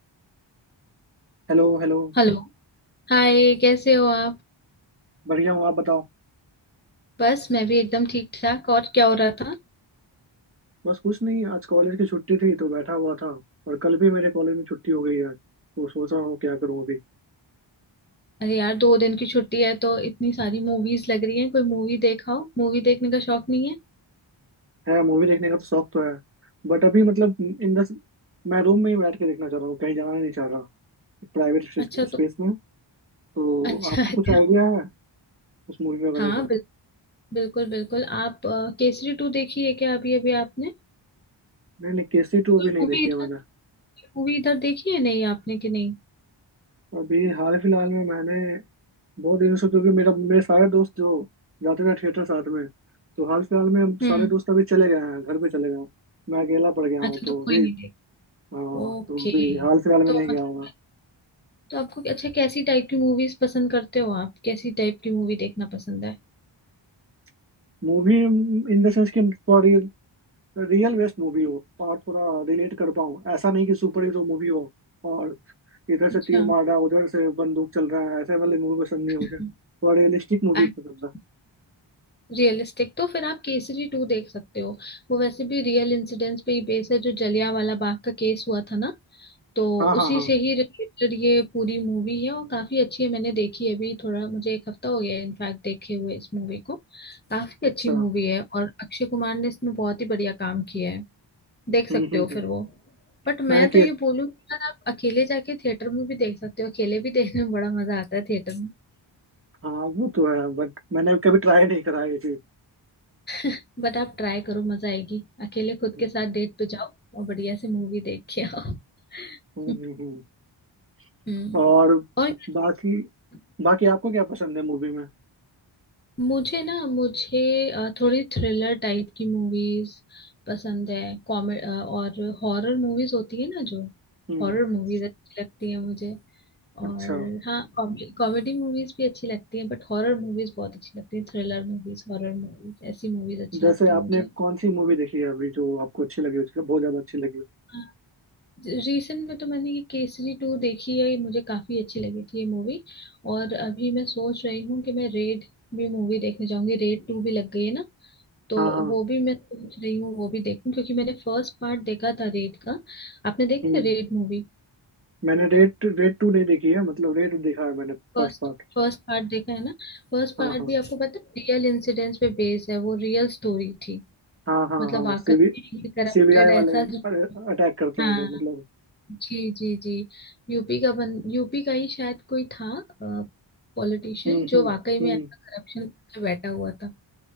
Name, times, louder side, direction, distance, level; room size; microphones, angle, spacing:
voice 1, 1.5-2.1 5.3-6.0 10.8-13.4 13.7-15.3 15.8-17.0 24.9-26.2 26.6-28.0 28.4-30.6 31.3-31.8 32.2-32.5 33.4-34.0 34.3-34.9 35.8-36.5 41.8-43.4 46.9-48.6 49.2-51.2 51.6-52.7 53.2-55.9 56.3-57.7 58.5-60.7 67.8-69.9 70.6-74.7 75.0-75.3 75.9-79.3 79.8-80.7 89.8-90.3 97.9-98.0 101.9-102.4 103.5-103.9 109.6-112.4 119.6-120.2 121.5-122.0 122.5-123.1 123.6-125.1 134.3-134.6 136.8-137.3 143.5-147.4 158.6-158.9 163.6-163.9 165.2-168.5 170.4-170.7 174.5-175.5 176.1-178.6 184.3-184.7 185.0-185.3, right 2 dB, 30° right, 1.0 m, -21 dB
voice 2, 3.1-4.4 7.2-9.6 18.4-23.8 31.8-32.2 33.6-34.4 36.1-36.6 37.3-40.7 42.6-43.1 44.1-46.0 54.0-54.3 57.0-57.9 58.7-59.7 60.1-60.2 61.7-66.2 76.3-76.5 79.2-79.5 80.5-80.7 82.3-101.0 101.7-102.7 103.2-108.7 113.3-118.8 119.1-119.4 119.7-119.8 121.3-121.6 122.2-122.3 126.2-133.9 134.4-136.2 136.8-144.3 147.7-147.9 148.6-155.5 155.7-157.9 158.5-164.4 168.1-168.4 168.8-174.0 174.8-175.3 175.7-177.0 178.0-178.3 179.2-183.2 183.8-185.2 185.5-186.9, equal, 20° left, 1.0 m, -25 dB
3.0 x 2.2 x 3.5 m
wide cardioid pair, 70°, 47 cm